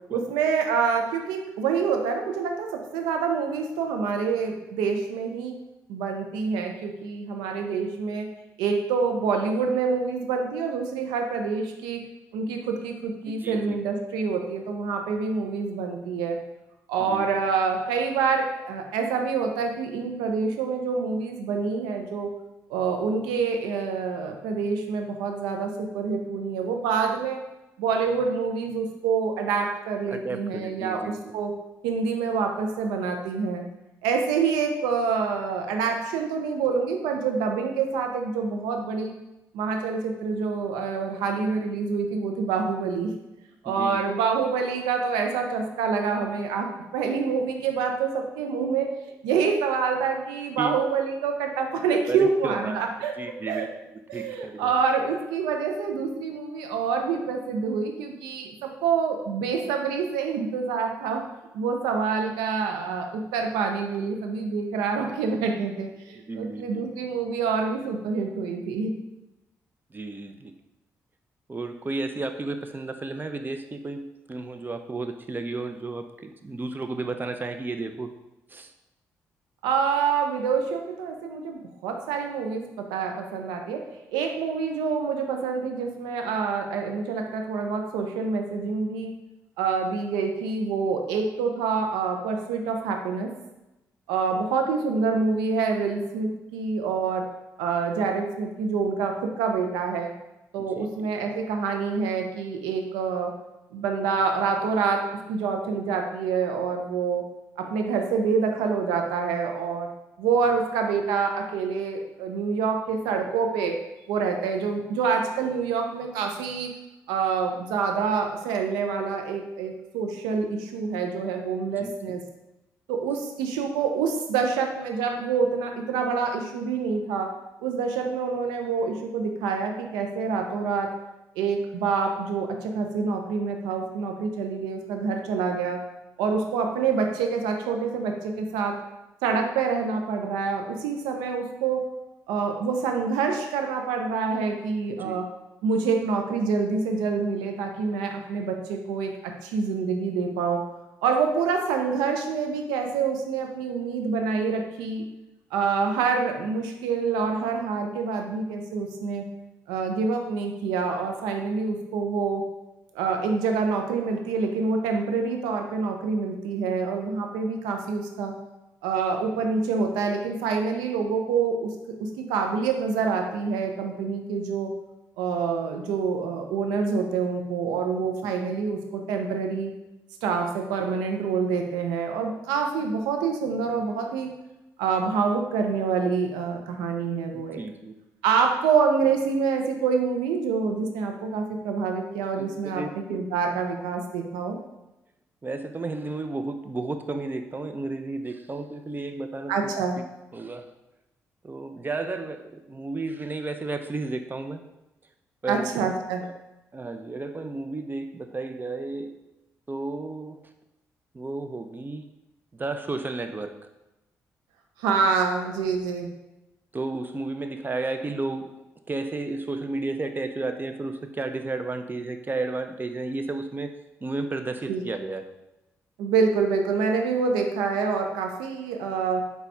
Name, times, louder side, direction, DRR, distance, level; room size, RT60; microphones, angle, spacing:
voice 1, 0.1-5.5 5.9-8.3 8.6-12.0 12.3-16.4 16.9-22.3 22.7-27.4 27.8-31.5 31.8-33.6 34.0-39.1 39.5-43.1 43.6-48.9 49.2-53.1 53.5-53.7 54.1-61.2 61.5-68.9 79.6-83.8 84.1-89.1 89.6-93.3 94.1-97.2 97.6-100.1 100.5-103.3 103.7-107.3 107.6-109.9 110.2-113.8 114.1-116.7 117.1-122.2 122.9-127.3 127.6-130.9 131.4-135.8 136.2-138.8 139.2-141.8 142.3-145.3 145.6-150.6 151.0-155.0 155.5-159.3 159.7-162.4 162.9-168.3 168.8-171.7 172.0-174.7 175.2-179.7 180.2-184.3 184.8-187.6 188.2-194.6 199.5-200.0 205.5-206.2 214.8-216.1 224.7-224.8 226.0-229.2, right 5 dB, 90° right, 4 dB, 0.4 m, -26 dB
voice 2, 13.3-13.8 17.0-17.3 30.1-31.3 43.7-44.0 50.6-50.8 52.1-52.8 53.2-54.7 66.2-66.8 69.9-70.6 71.5-78.1 78.5-78.7 100.6-101.1 121.8-121.9 144.9-145.2 178.2-178.3 187.3-187.9 192.4-193.2 195.4-199.7 200.3-200.7 201.4-204.6 205.4-205.7 206.7-209.1 209.7-210.4 211.1-212.0 212.5-213.6 216.7-223.7 224.0-225.3, right 3 dB, 25° right, 7 dB, 0.5 m, -33 dB
4.1 x 2.2 x 4.1 m, 0.96 s
supercardioid pair, 50°, 7 cm